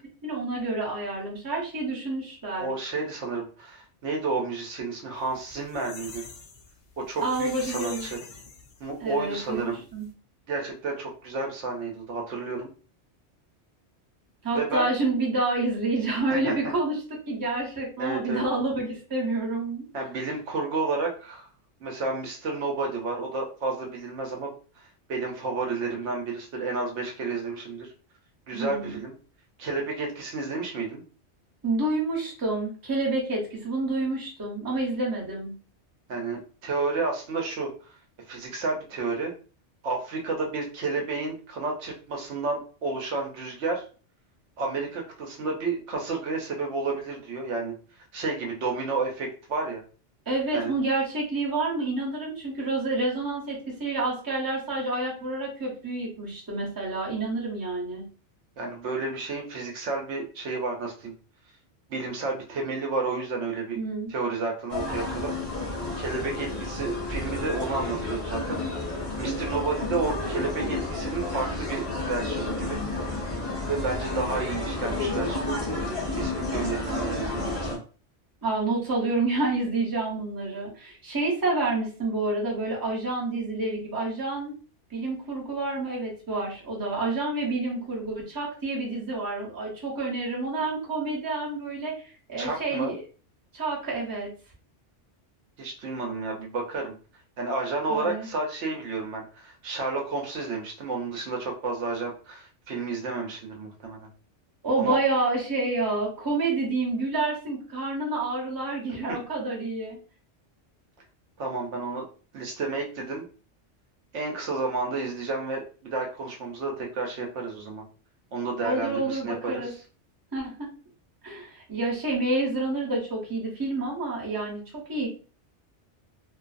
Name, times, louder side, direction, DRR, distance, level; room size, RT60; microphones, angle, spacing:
voice 1, 0.2-2.7 7.2-8.1 9.0-10.1 14.4-17.0 17.3-19.8 28.5-29.0 31.6-35.5 50.3-58.0 63.7-64.1 78.4-84.5 84.9-93.0 93.5-94.3 97.9-98.3 104.6-110.0 118.6-119.7 120.3-120.7 121.2-125.1, right 2 dB, 20° right, -3 dB, 0.8 m, -28 dB
voice 2, 2.6-6.2 7.0-8.2 8.8-9.8 10.5-12.7 14.5-14.9 16.3-16.5 18.0-18.4 19.9-21.5 21.8-24.5 24.8-24.9 25.1-27.9 28.5-29.1 29.6-31.0 36.1-38.0 38.3-39.3 39.8-43.8 44.6-47.7 48.1-49.8 50.5-50.7 58.6-61.1 61.9-63.8 64.1-65.3 66.0-72.8 73.7-75.6 76.1-77.8 92.4-92.9 95.6-96.9 97.4-104.1 104.8-105.0 111.4-112.1 112.3-113.2 114.1-117.8 118.3-119.7, right 3 dB, 75° right, 1 dB, 0.9 m, -31 dB
sound 1, 5.3-9.2 9.6-9.7 9.9-10.1, left 4 dB, 75° left, 0.9 m, -43 dB
sound 2, 64.7-77.8, left 2 dB, 15° left, 1.0 m, -31 dB
2.5 x 2.3 x 2.4 m, 0.38 s
omnidirectional pair, 1.2 m